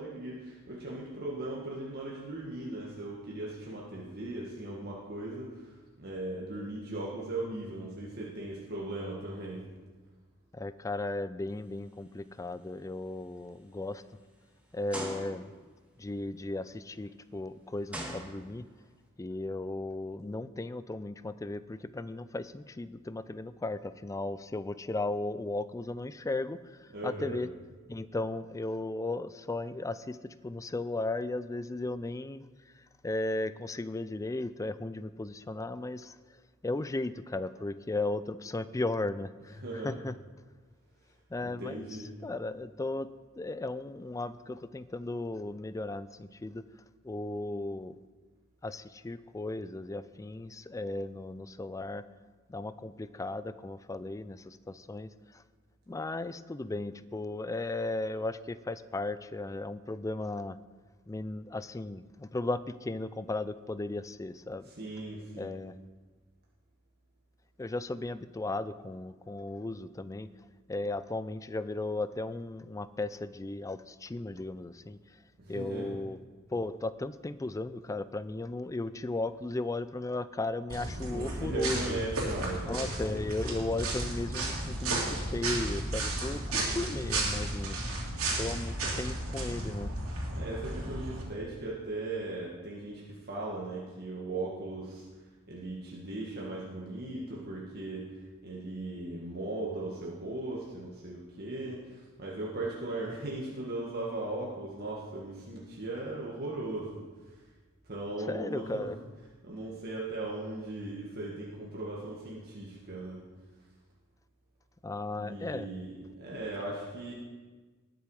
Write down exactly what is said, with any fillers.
Eu tinha muito problema, por exemplo, na hora de dormir, né? Se eu queria assistir uma T V, assim, alguma coisa, é, dormir de óculos é horrível. Não sei se você tem esse problema também. É, cara, é bem, bem complicado. Eu gosto é, de, de assistir, tipo, coisas pra dormir. E eu não tenho atualmente uma T V porque pra mim não faz sentido ter uma T V no quarto. Afinal, se eu vou tirar o, o óculos, eu não enxergo a T V. Uhum. Então eu só assisto tipo no celular e às vezes eu nem é, consigo ver direito. É ruim de me posicionar, mas é o jeito, cara, porque a outra opção é pior, né? É, mas, Entendi. cara, eu tô, é um, um hábito que eu tô tentando melhorar nesse sentido. O assistir coisas e afins é, no, no celular dá uma complicada, como eu falei, nessas situações. Mas tudo bem, tipo, é, eu acho que faz parte, é é um problema, men- assim, um problema pequeno comparado ao que poderia ser, sabe? Sim, sim. Eu já sou bem habituado com, com o uso também. É, atualmente já virou até um- uma peça de autoestima, digamos assim. Eu, pô, tô há tanto tempo usando, cara, pra mim eu, não, eu tiro o óculos, eu olho pra minha cara, eu me acho Eu horroroso. também, Nossa, eu, eu olho pra mim mesmo e me sinto muito feio, sabe? Por, por meio, imagina. Tô há muito tempo com ele, né? essa questão de estética até tem gente que fala, né, que o óculos ele te deixa mais bonito porque ele molda o seu rosto e não sei o quê. Mas eu particularmente quando eu usava óculos, nossa, eu me sentia horroroso. Então, Sério, não, cara? eu não sei até onde isso aí tem comprovação científica, né? Ah, é. E é, eu acho que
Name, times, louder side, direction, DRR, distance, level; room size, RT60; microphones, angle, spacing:
voice 1, 0.0-9.6 26.9-27.4 39.6-39.9 41.4-42.1 64.6-65.6 75.4-75.9 80.8-82.8 90.3-95.0 95.5-98.1 98.4-107.0 107.3-107.4 107.8-108.9 109.4-113.2 115.2-117.1, right 2 dB, 50° right, -4 dB, 1.7 m, -38 dB
voice 2, 10.5-14.0 14.7-15.5 16.0-18.7 19.2-26.8 27.0-27.5 27.9-32.4 33.0-36.2 36.6-40.1 41.3-41.9 42.2-43.1 43.4-46.6 47.0-48.0 48.6-52.0 52.5-55.4 55.9-60.6 61.1-64.7 65.4-65.8 67.6-70.3 70.7-75.0 75.5-76.2 76.5-82.0 82.6-87.8 88.4-89.9 108.2-109.0 114.8-115.7, left 2 dB, 15° left, 14 dB, 0.4 m, -36 dB
sound 1, 11.7-12.1 12.6-12.7 13.4-13.5 14.9-15.6 17.1-17.2 17.9-18.8, right 1 dB, 5° right, 1.8 m, -40 dB
sound 2, 80.7-91.2, right 2 dB, 80° right, 3.1 m, -34 dB
20.0 x 6.9 x 4.8 m, 1.3 s
head